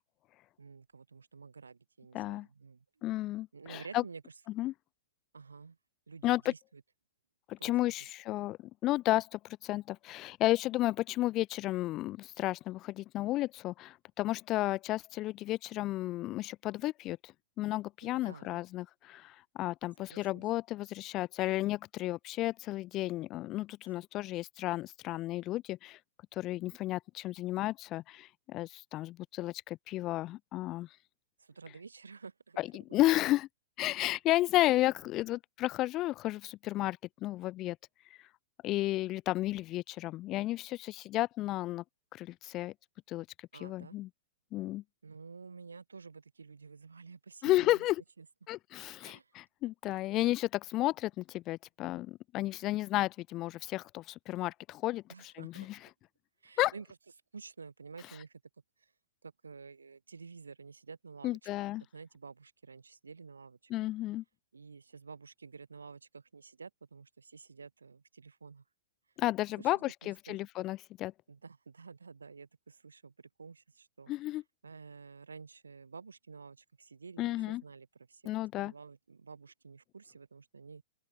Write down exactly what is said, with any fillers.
М, кого-то, может, там ограбить, я не Да. знаю. Ну, М. н навряд А ли, мне кажется. Мгм. Ага. Люди Ну, же вот поч действуют почему просто без ещё Ну да, сто процентов. Я ещё думаю, почему вечером страшно выходить на улицу? Потому что часто люди вечером ещё подвыпьют, много пьяных Да. разных, а, там после работы возвращаются, а некоторые вообще целый день. Э, ну, тут у нас тоже есть стран странные люди, которые непонятно чем занимаются, э, с там с бутылочкой пива, а С утра до вечера? А, и Я не знаю, я к тут прохожу, хожу в супермаркет, ну, в обед, или там, или вечером, и они всё си сидят на на крыльце с бутылочкой А, пива. да? М, м. Ну, у меня тоже бы такие люди вызывали опасения, если честно. Да, и они ещё так смотрят на тебя, типа, они всегда не знают, видимо, уже всех, кто в супермаркет ходит, потому что им Ну, им просто скучно, понимаете, у них это как как, э, телевизор. Они сидят на лавочке, как М-да. вот, знаете, бабушки раньше сидели на лавочках. Мгм. И щас бабушки, говорят, на лавочках не сидят, потому что все сидят, э, в телефонах. А, Я даже слышала такой бабушки в смех. телефонах сидят? Да, да-да-да, я такой слышала прикол щас, что, э, раньше бабушки на лавочках сидели и все Мгм. знали про всех, а Ну теперь да. лава бабушки не в курсе, потому что они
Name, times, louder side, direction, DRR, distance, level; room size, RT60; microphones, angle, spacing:
voice 1, 0.6-2.8 3.5-4.2 5.3-5.8 6.1-6.8 7.6-7.7 18.0-18.6 20.1-20.4 23.8-23.9 31.4-32.6 32.9-33.1 43.5-44.0 45.0-47.9 48.2-48.3 49.0-49.3 55.1-55.7 56.4-56.9 57.3-58.4 58.8-58.9 59.2-61.4 61.9-63.7 64.5-68.6 69.6-70.5 71.3-74.1 74.6-78.3 78.6-80.8, right 5 dB, 85° right, 6.7 m, -50 dB
voice 2, 2.1-2.5 3.0-4.0 4.6-4.7 6.2-6.4 7.5-26.0 26.3-30.9 32.6-33.5 33.8-37.8 38.6-41.8 42.1-42.7 43.1-43.3 43.6-44.1 44.5-44.8 47.4-48.0 48.5-55.0 55.4-55.8 56.6-56.7 61.2-61.8 63.7-64.2 69.2-71.1 74.1-74.4 77.2-77.6 78.2-78.7, left 16 dB, 35° left, 0.5 m, -33 dB
open air
figure-of-eight pair, 110°, 0 cm